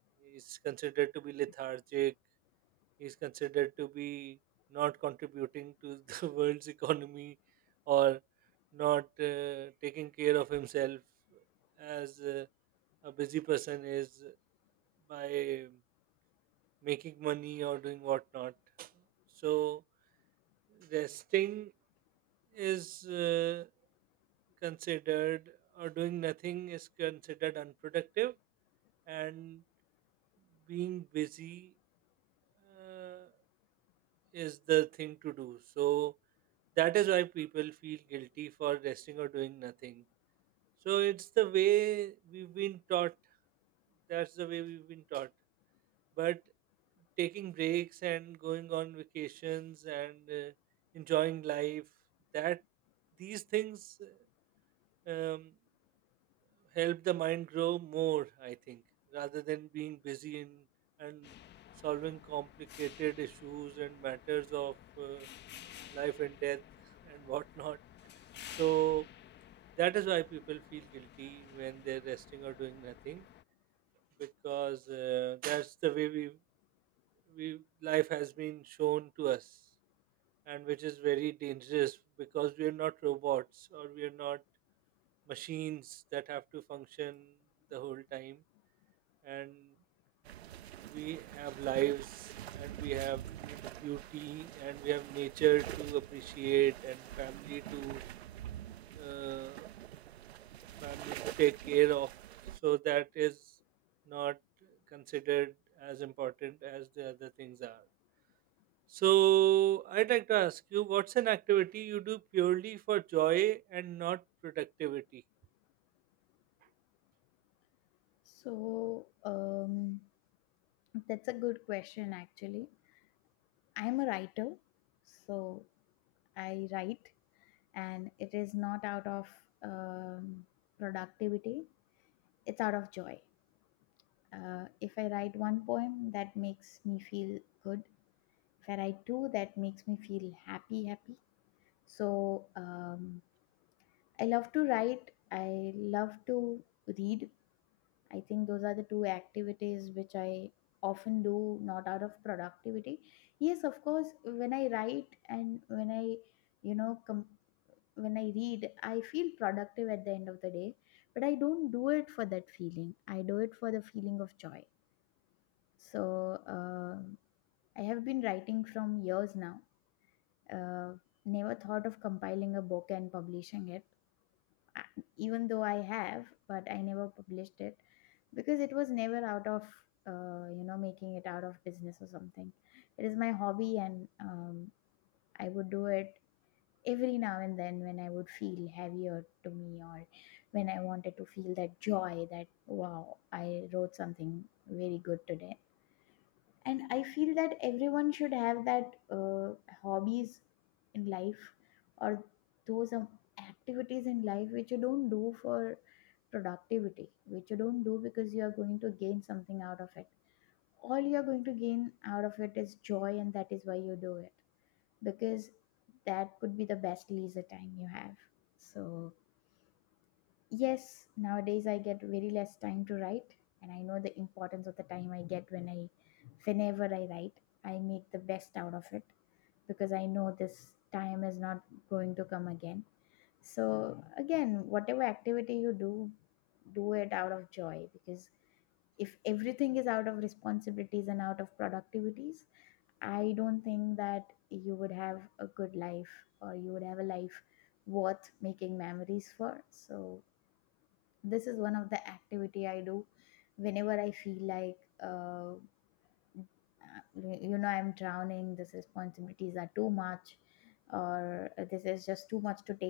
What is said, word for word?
He's considered to be lethargic. He's considered to be not contributing to the world's economy, or not uh, taking care of himself as uh, a busy person is, by making money or doing whatnot. So resting is uh, considered, or doing nothing is considered unproductive, and being busy uh, is the thing to do. So that is why people feel guilty for resting or doing nothing. So it's the way we've been taught. That's the way we've been taught. But taking breaks and going on vacations and uh, enjoying life, that these things um, help the mind grow more, I think, rather than being busy in and solving complicated issues and matters of uh, life and death and whatnot. So that is why people feel guilty when they're resting or doing nothing, because uh, that's the way we we life has been shown to us, and which is very dangerous, because we are not robots, or we are not machines that have to function the whole time, and we have lives, and we have beauty, and we have nature to appreciate, and family to uh, family to take care of. So that is not considered as important as the other things are. So I'd like to ask you, what's an activity you do purely for joy and not productivity? So, um, that's a good question actually. I'm a writer, so I write, and it is not out of um, productivity, it's out of joy. Uh, if I write one poem, that makes me feel good. If I write two, that makes me feel happy, happy. So, um, I love to write, I love to read. I think those are the two activities which I often do, not out of productivity. Yes, of course, when I write and when I, you know, com- when I read, I feel productive at the end of the day, but I don't do it for that feeling. I do it for the feeling of joy. So um I have been writing from years now. Uh, Never thought of compiling a book and publishing it, uh, even though I have, but I never published it because it was never out of uh, you know making it out of business or something. It is my hobby, and um, I would do it every now and then when I would feel heavier to me, or when I wanted to feel that joy that wow, I wrote something very good today. And I feel that everyone should have that uh, hobbies in life, or those um, activities in life which you don't do for productivity, which you don't do because you are going to gain something out of it. All you are going to gain out of it is joy, and that is why you do it, because that could be the best leisure time you have. So yes, nowadays I get very less time to write, and I know the importance of the time I get when I whenever I write. I make the best out of it because I know this time is not going to come again. So again, whatever activity you do, do it out of joy, because if everything is out of responsibilities and out of productivities, I don't think that you would have a good life, or you would have a life worth making memories for. So this is one of the activity I do whenever I feel like uh, you know I'm drowning, these responsibilities are too much, or this is just too much to take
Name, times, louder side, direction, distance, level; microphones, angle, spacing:
voice 1, 0.2-2.1 3.0-4.4 4.7-7.3 7.9-8.2 8.7-11.0 11.8-12.5 13.0-14.3 15.1-15.8 16.8-18.5 18.8-18.9 19.4-19.8 20.8-21.7 22.5-23.7 24.6-28.3 29.1-29.6 30.7-31.7 32.7-33.3 34.3-36.1 36.8-40.0 40.9-43.1 44.1-45.3 46.2-46.4 47.2-50.5 50.9-51.9 52.3-52.6 53.2-54.1 55.1-55.5 56.7-58.8 59.1-60.6 61.0-61.3 61.8-62.5 62.8-65.3 65.9-66.6 67.1-67.8 68.6-69.1 69.8-73.2 74.2-76.4 77.3-79.5 80.5-84.4 85.3-87.3 87.7-88.4 89.2-89.7 90.8-98.0 99.0-99.7 100.8-102.1 102.6-103.4 104.1-104.4 104.9-107.8 108.9-115.2, right 14 dB, 30° right, 0.5 m, -34 dB
sound 1, 61.2-73.4, left 12 dB, 35° left, 1.5 m, -54 dB
sound 2, 90.2-102.6, right 12 dB, 85° right, 1.4 m, -46 dB
voice 2, 118.3-120.1 120.9-123.0 123.8-124.6 125.0-125.7 126.4-127.0 127.4-130.4 130.8-131.7 132.5-133.2 134.3-137.8 138.6-141.2 141.9-143.2 144.2-147.3 148.1-150.5 150.8-156.3 156.6-157.3 158.0-164.6 165.8-167.2 167.8-169.6 170.5-171.0 171.3-173.8 174.7-184.7 185.3-186.2 186.8-195.6 196.6-200.4 200.9-202.3 202.7-210.1 210.8-214.3 215.0-215.5 216.1-218.3 218.6-219.1 220.5-223.3 223.6-227.3 227.6-229.0 229.7-232.8 233.1-236.2 236.7-238.3 239.0-242.8 243.0-250.2 251.2-255.7 256.3-256.5 256.8-262.8, left 25 dB, 60° left, 0.6 m, -37 dB
hypercardioid pair, 105°, 31 cm